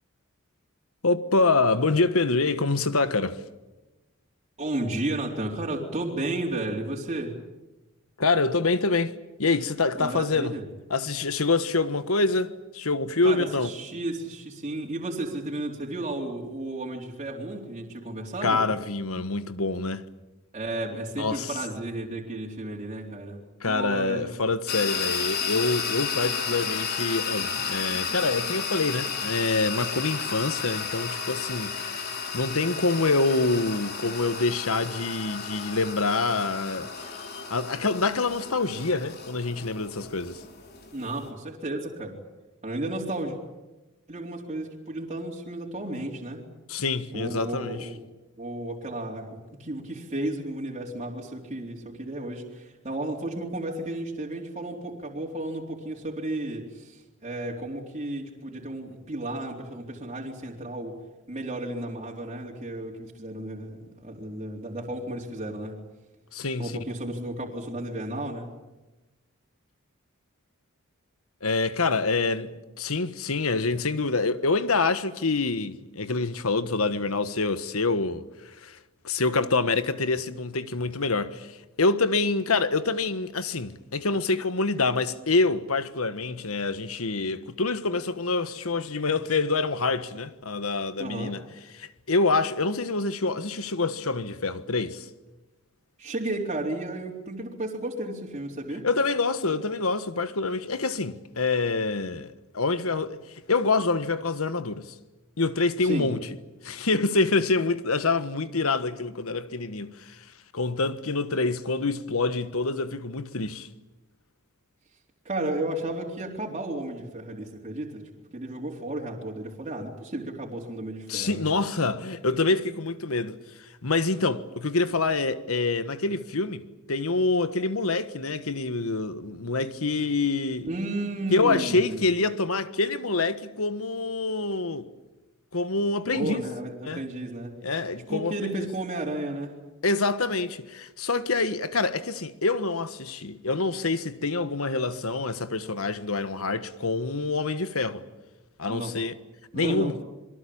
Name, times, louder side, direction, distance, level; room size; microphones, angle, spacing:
voice 1, 1.0-3.4 8.2-9.1 9.4-10.6 10.9-13.7 18.4-20.0 21.2-21.5 23.6-37.2 37.5-40.4 46.7-47.9 66.3-66.7 71.4-72.5 72.8-78.2 78.6-78.8 79.0-81.5 81.8-91.4 91.7-95.1 98.8-103.2 103.5-104.9 105.4-106.2 106.6-110.2 110.5-113.7 121.1-123.4 123.8-130.7 131.3-134.9 135.5-136.4 136.9-137.0 137.6-138.6 139.8-148.0 148.6-149.1 149.5-149.9, left 3 dB, 85° left, 1.4 m, -26 dB
voice 2, 4.6-7.4 9.9-10.6 13.2-18.6 20.5-24.3 40.9-42.2 42.6-43.3 44.1-46.4 47.1-48.1 48.4-61.0 61.3-65.8 66.6-68.5 91.0-91.3 96.0-98.9 105.8-106.1 115.2-121.5 130.6-132.1 136.1-137.5 138.1-139.5 148.7-149.0 149.5-150.0, right 1 dB, 30° right, 3.8 m, -33 dB
sound 1, 24.7-41.3, left 6 dB, 50° left, 3.8 m, -32 dB
27.0 x 22.5 x 8.7 m
head